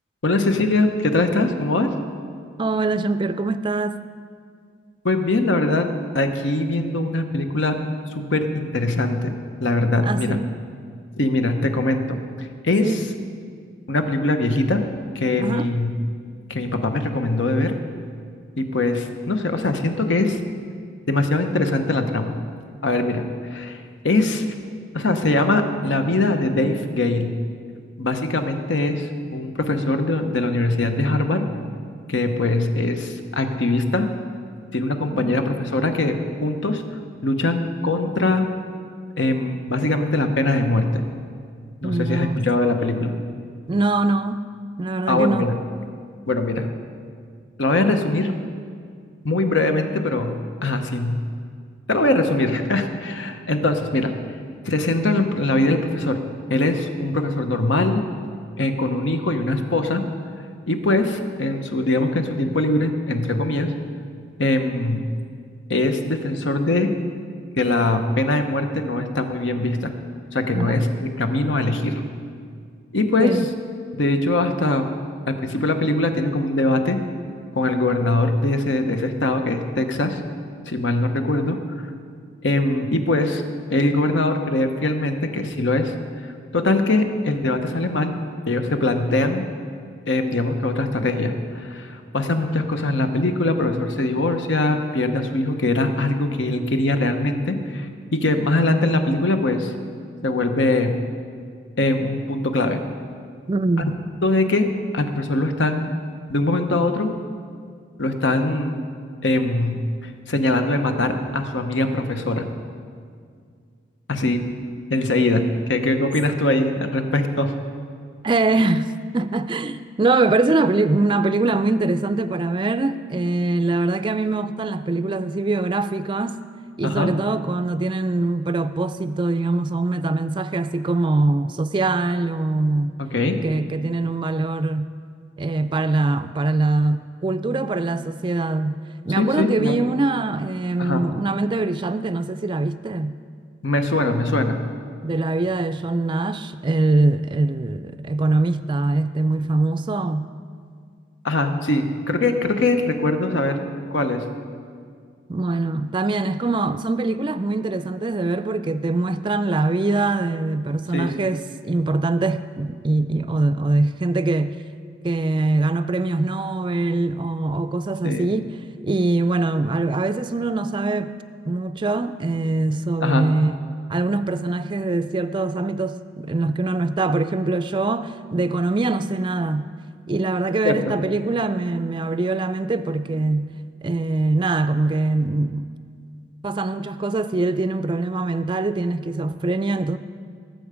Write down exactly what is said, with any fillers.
Hola Cecilia, ¿qué tal estás? ¿Cómo vas? Hola Jean-Pierre, ¿cómo estás? Pues bien, la verdad, aquí viendo una película súper interesante, la verdad. Ah, Mira, sí. sí, mira, te comento. Es una película viejita que Ajá. mi, que mi papá me recomendó de ver y pues, no sé, o sea, siento que es demasiado interesante la trama. A ver, mira, es, o sea, se llama La vida de Dave Gale. Básicamente es un profesor de, de la Universidad de Harvard que pues es activista, tiene una compañera profesora que juntos luchan contra em, básicamente la pena de muerte. No sé si has Ujú. escuchado de la película. No, no, la Ah, verdad que bueno, mira. no. Bueno, mira. La voy a resumir muy brevemente, pero... Ajá, sí. Te lo voy a resumir. Entonces, mira. Se centra en en la vida del profesor. Él es un profesor normal, eh, con un hijo y una esposa. Y pues, en su, digamos que en su tiempo libre, entre comillas, em, es defensor de que la pena de muerte no está muy bien vista. O sea, que no es Ajá. el camino a elegir. Y pues, Sí. de hecho, hasta al principio de la película tiene como un debate con el gobernador de ese, de ese estado, que es Texas, si mal no recuerdo. Em, y pues el gobernador cree fielmente que sí lo es. Total que el debate sale mal, ellos se plantean, em, digamos que otra estrategia. Pasan muchas cosas en la película, el profesor se divorcia, pierde a su hijo, que era algo que él quería realmente, y que más adelante en la película pues se vuelve eh, un punto clave. Al Mm. punto de que al profesor lo están, de un momento a otro, lo están em, señalando de matar a su amiga profesora. Así, enseguida. ¿Qué, qué opinas tú ahí al respecto? Eh, no, me parece una, peli- una película muy interesante para ver. Eh, la verdad que a mí me gustan las películas así biográficas y sobre Ajá, todo cuando tienen un propósito, digamos, o un metamensaje así como social o ok, que, que tienen un valor eh, para la, para la cultura o para la sociedad. Me sí, acuerdo sí, que vi no, una, eh, ajá, Una mente brillante, no sé si la viste, me suena, me suena. de la vida de John Nash, el, el economista este muy famoso. Ajá, sí, creo que, creo que recuerdo saber cuál es. Bueno, también es como, son películas muy interesantes de ver porque te muestran la vida de, de Sí, personajes importantes y, y- o, de, o de gente que, que ganó premios Nobel o, o cosas sí, así. Y bueno, a, a veces uno no sabe mucho eh, ajá, sobre algunos personajes de ciertos ámbitos en los que uno no está. Por ejemplo, yo de economía no sé nada. Y la verdad que ver esta cierto. película me, me abrió la mente porque eh, nada, como que mm, pasan muchas cosas y él tiene un problema mental, tiene esquizofrenia, entonces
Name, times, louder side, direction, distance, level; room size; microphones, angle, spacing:
voice 1, 0.2-1.9 5.0-5.9 6.1-7.8 8.1-9.3 9.6-10.4 11.2-13.0 13.9-14.8 15.1-15.9 16.5-17.8 18.6-20.4 21.1-22.4 22.8-23.3 23.5-24.5 24.9-27.4 28.0-31.4 32.1-34.1 34.7-36.8 37.2-38.5 39.2-41.0 41.8-43.1 45.1-45.5 46.3-46.7 47.6-48.3 49.2-50.4 50.6-51.2 51.9-54.1 54.6-56.2 56.5-58.0 58.6-60.0 60.7-63.7 64.4-65.1 65.7-66.9 67.6-69.9 70.3-72.0 72.9-73.3 73.9-74.9 75.3-77.0 77.5-80.2 80.7-81.6 82.4-83.4 83.7-85.9 86.5-88.2 88.5-89.4 90.1-99.7 100.2-101.0 101.8-102.8 104.2-104.7 104.9-105.9 106.3-107.1 108.0-108.8 109.2-109.8 110.3-112.5 114.1-114.4 114.9-117.5 126.8-127.1 133.1-133.4 139.2-139.8 140.8-141.0 143.6-144.6 151.2-153.6 153.9-154.2 160.9-161.1 168.0-168.3 173.0-173.2 180.6-180.8, left 2 dB, 85° left, 1.0 m, -22 dB
voice 2, 2.6-4.0 10.0-10.5 12.8-13.1 15.4-15.7 35.1-35.4 41.8-42.5 43.7-44.4 44.8-45.5 70.5-70.8 73.2-73.5 103.5-103.9 118.2-126.4 126.8-133.0 133.4-134.9 135.4-143.2 145.0-150.3 155.3-164.6 165.0-168.6 168.8-171.2 171.4-173.6 173.9-179.7 180.1-183.5 183.8-185.7 186.4-190.0, right 2 dB, 25° right, 0.3 m, -23 dB
19.5 x 7.9 x 5.0 m
head